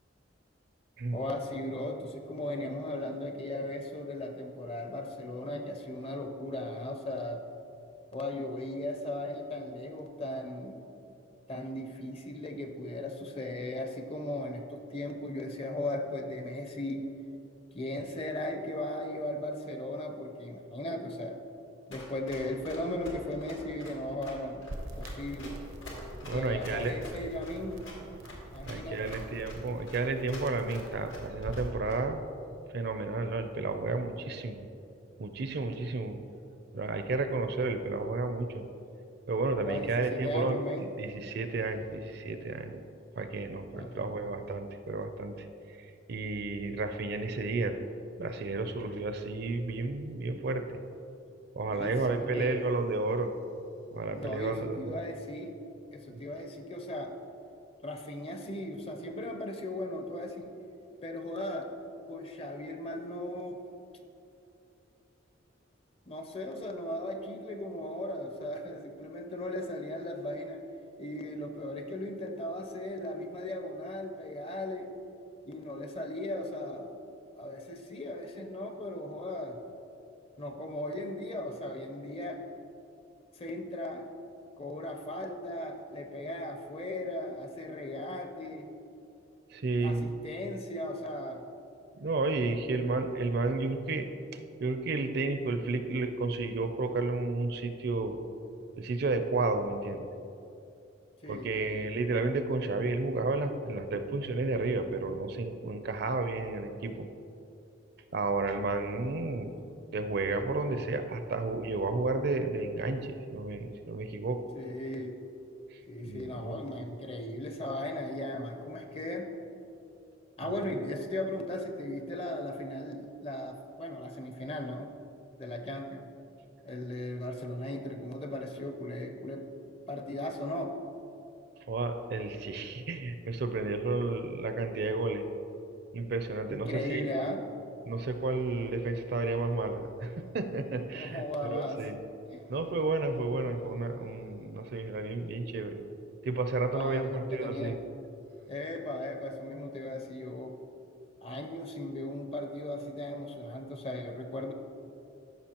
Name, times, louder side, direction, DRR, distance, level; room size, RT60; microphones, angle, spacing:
voice 1, 1.1-7.4 8.1-10.9 11.5-17.1 17.7-21.4 21.9-24.6 25.0-25.6 26.3-27.9 28.5-29.2 39.6-40.9 43.7-44.2 51.7-52.6 54.1-55.5 55.9-57.1 57.8-60.5 61.0-61.7 62.1-63.6 66.1-70.6 71.0-74.9 75.5-76.9 77.4-79.6 80.4-82.4 83.4-84.1 84.6-88.7 89.8-91.4 101.2-101.5 114.6-115.1 115.9-119.3 120.4-124.9 125.4-126.0 126.6-129.4 129.9-130.7 136.5-137.4 140.9-141.8 142.3-142.4 146.6-147.8 148.5-150.6 151.2-154.5, left 1 dB, 30° left, 4 dB, 0.6 m, -37 dB
Run, 21.9-31.9, left 1 dB, 80° left, 1.7 m, -46 dB
sound 1, 24.7-31.7, right 1 dB, 85° right, 0.7 m, -45 dB
voice 2, 26.2-27.1 28.7-32.2 32.7-34.7 35.2-36.2 36.7-38.7 39.3-40.6 41.0-42.8 43.1-47.8 48.2-50.7 51.6-53.3 53.9-55.0 56.1-56.2 89.5-90.1 92.0-98.2 98.8-100.1 101.3-107.1 108.1-109.5 109.9-114.4 115.7-116.6 120.4-120.5 131.7-135.3 135.9-137.1 137.8-142.0 142.5-145.8 146.2-147.8, right 3 dB, 55° right, 8 dB, 0.5 m, -32 dB
13.0 x 5.8 x 2.9 m, 2.7 s
head